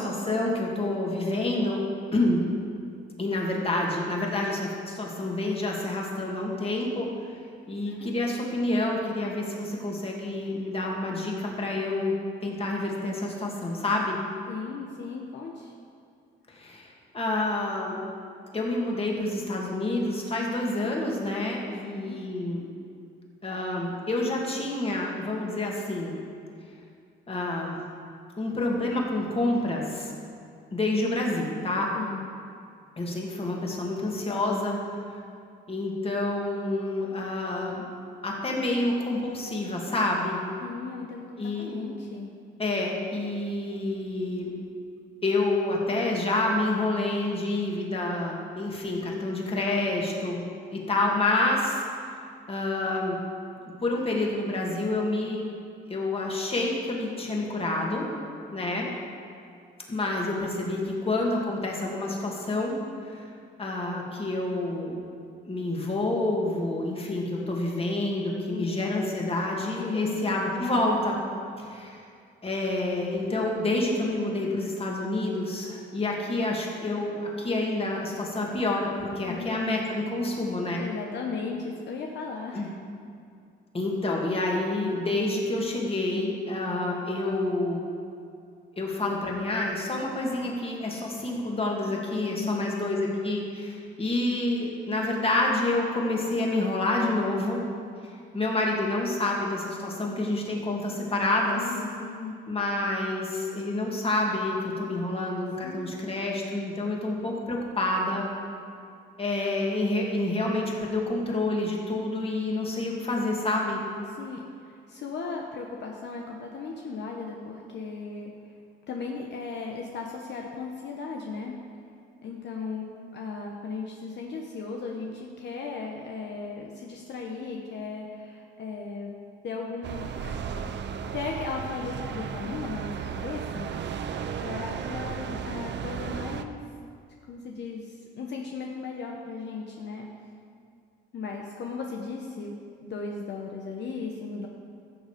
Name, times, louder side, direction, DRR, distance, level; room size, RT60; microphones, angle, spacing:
voice 1, 0.0-1.8 2.1-2.4 3.2-7.1 7.7-12.2 12.4-14.2 16.5-18.0 18.5-22.6 23.4-26.2 27.3-27.8 28.4-30.1 30.7-31.9 33.0-34.8 35.7-37.8 38.2-40.4 41.4-41.7 42.6-44.5 45.2-50.4 50.7-52.1 52.5-53.2 53.6-55.4 55.9-58.1 58.5-58.9 59.9-63.2 63.6-65.0 65.4-71.2 71.6-72.0 72.4-80.8 82.5-82.7 83.7-87.8 88.8-97.6 98.3-101.7 102.5-108.2 109.2-113.8, left 2 dB, 30° left, -2 dB, 2.4 m, -28 dB
voice 2, 14.5-15.7 20.7-20.9 21.8-22.2 31.9-32.3 40.6-42.3 58.6-58.9 68.5-68.9 69.8-70.4 79.3-79.8 80.8-82.7 92.4-93.1 101.6-102.4 105.6-106.0 114.2-114.4 114.9-118.3 118.9-121.6 122.2-122.9 123.1-129.1 129.4-130.6 131.1-133.7 134.4-136.6 137.3-140.1 141.1-142.5 142.8-144.5, left 4 dB, 60° left, 0 dB, 1.0 m, -36 dB
sound 1, 129.8-136.5, right 7 dB, 60° right, 0.7 m, -34 dB
15.0 x 6.7 x 5.1 m, 2.4 s
cardioid pair, 90°, 20 cm